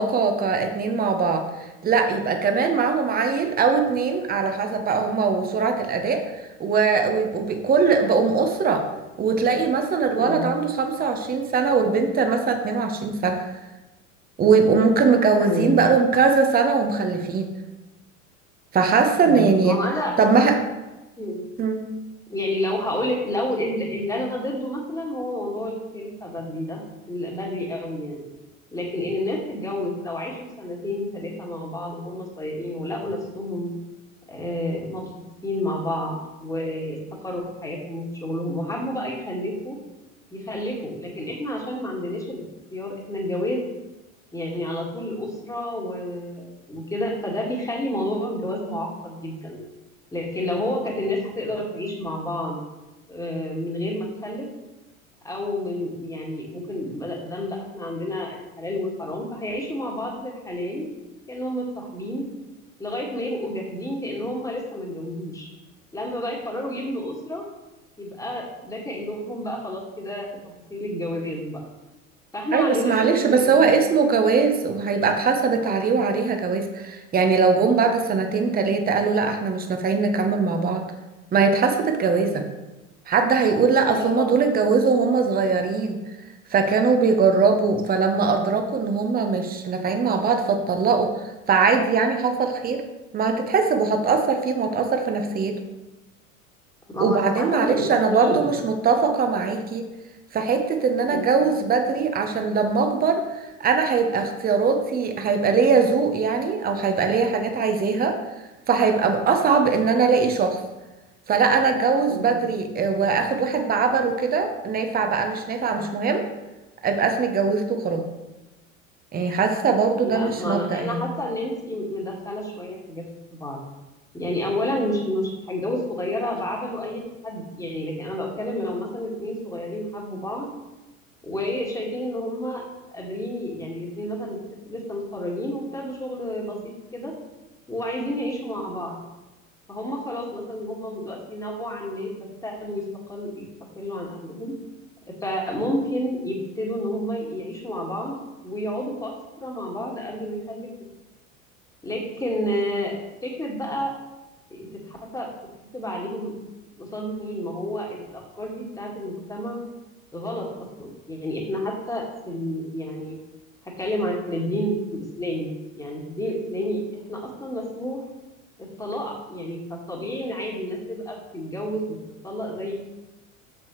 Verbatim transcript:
كاتنين مع بعض، لا يبقى كمان معاهم عيل او اتنين على حسب بقى هما وسرعة الاداء، وكل بقوا اسرة، وتلاقي مثلا الولد عنده خمسة وعشرين سنة والبنت مثلا اتنين وعشرين سنة، ويبقوا ممكن متجوزين بقالهم كذا سنة ومخلفين. فحاسة ان يعني ما هو انا طب ما ح- مم. يعني لو هقولك لو اللي اللي انا ضده مثلا هو موضوع الخلفه بدري ده، بدري قوي يعني. لكن ان الناس تتجوز لو عاشوا سنتين ثلاثه مع بعض وهم صغيرين ولقوا نفسهم آه، مبسوطين مع بعض واستقروا في حياتهم وفي شغلهم وحبوا بقى يخلفوا يخلفوا. لكن احنا عشان ما عندناش الاختيار، احنا الجواز يعني على طول الأسرة و- وكده، فده بيخلي موضوع الجواز معقد جدا. لكن لو هو كانت الناس هتقدر تعيش مع بعض آه، من غير ما تخلف، او من يعني ممكن بدل لا احنا عندنا الحلال والحرام، فهيعيشوا مع بعض في الحلال كانهم متصاحبين لغايه ما يبقوا جاهزين كانهم لسه ما اتجوزوش. لما بقى يقرروا يبنوا اسره، يبقى ده كانهم بقى خلاص كده في تفاصيل الجوازات بقى. فاحنا ما ايوه بس عندناش معلش، بس هو اسمه جواز وهيبقى اتحسبت عليه وعليها جواز. يعني لو جم بعد سنتين تلاتة قالوا لا احنا مش نافعين نكمل مع بعض، ما يتحسبت جوازة. حد هيقول لا اصل هما دول اتجوزوا وهم صغيرين فكانوا بيجربوا، فلما ادركوا ان هما مش نافعين مع بعض فاتطلقوا، فعادي يعني حصل خير، ما هتتحسب وهتأثر فيهم وهتأثر في نفسيته. ما هو وبعدين حسب معلش انا برضو مش الأصول. متفقة معاكي في حتة ان انا اتجوز بدري عشان لما اكبر انا هيبقى اختياراتي، هيبقى ليا ذوق يعني، او هيبقى ليا حاجات عايزاها، فهيبقى اصعب ان انا الاقي شخص. فلا انا اتجوز بدري آه، واخد واحد بعبر وكده، نافع بقى مش نافع مش مهم، ابقى اسمي اتجوزت وخلاص. يعني حاسة برضو ده لا، مش ما مبدأ انا يعني. حاسه ان انت مدخله شويه حاجات في بعض. يعني اولا مش مش هتجوز صغيره بعبده اي حد يعني. لكن انا بتكلم لو مثلا اثنين صغيرين حبوا بعض وشايفين ان هم قادرين، يعني الاثنين مثلا لسه متخرجين وابتدوا شغل بسيط كده وعايزين يعيشوا مع بعض، فهم خلاص مثلا هم دلوقتي نوعوا عن الناس فابتدوا يستقلوا يستقلوا عن اهلهم، فممكن يبتدوا ان هم يعيشوا مع بعض ويقعدوا فتره مع بعض قبل ما يخلفوا. لكن آه، فكره بقى تتحسب تكتب عليهم قصاد مين؟ ما هو الافكار دي بتاعت المجتمع غلط اصلا. يعني احنا حتى في ال- يعني هتكلم عن الدين الاسلامي. يعني الدين الاسلامي احنا اصلا مسموح الطلاق، يعني فالطبيعي ان عادي الناس تبقى بتتجوز وتطلق زي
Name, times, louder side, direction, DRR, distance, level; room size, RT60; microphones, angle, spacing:
voice 1, 0.0-1.5 1.8-8.9 9.2-13.5 14.4-17.5 18.7-19.8 20.2-20.6 21.6-21.9 72.5-80.9 81.3-82.4 83.1-86.0 86.5-92.8 93.1-95.6 97.0-99.9 100.3-108.2 108.7-110.6 111.3-116.3 116.8-118.1 119.1-121.0 124.8-125.0, right 5 dB, 20° right, 5 dB, 1.0 m, -21 dB
voice 2, 10.1-10.5 15.4-15.8 19.2-20.1 21.2-21.5 22.3-26.8 27.1-28.3 28.7-33.7 34.3-35.0 35.4-37.0 37.2-39.8 40.3-42.5 42.7-43.7 44.3-49.6 50.1-52.6 53.1-54.5 55.2-60.9 61.3-62.2 62.8-65.5 65.9-67.5 68.0-71.6 72.3-73.9 74.6-74.7 83.9-84.3 96.9-98.4 101.0-101.3 112.1-112.4 120.0-123.1 123.4-123.6 124.1-130.5 131.2-132.6 132.9-134.4 134.7-137.1 137.7-139.0 139.7-142.8 143.1-143.5 143.8-144.5 145.1-148.2 148.4-149.1 149.4-150.9 151.8-153.9 154.5-155.3 155.7-156.3 156.8-159.6 160.1-163.2 163.8-165.5 165.7-166.8 167.1-168.0 168.6-172.0 172.2-172.8, left 1 dB, 10° left, -1 dB, 1.9 m, -30 dB
7.7 x 7.3 x 3.1 m, 1.0 s
figure-of-eight pair, 80°, 41 cm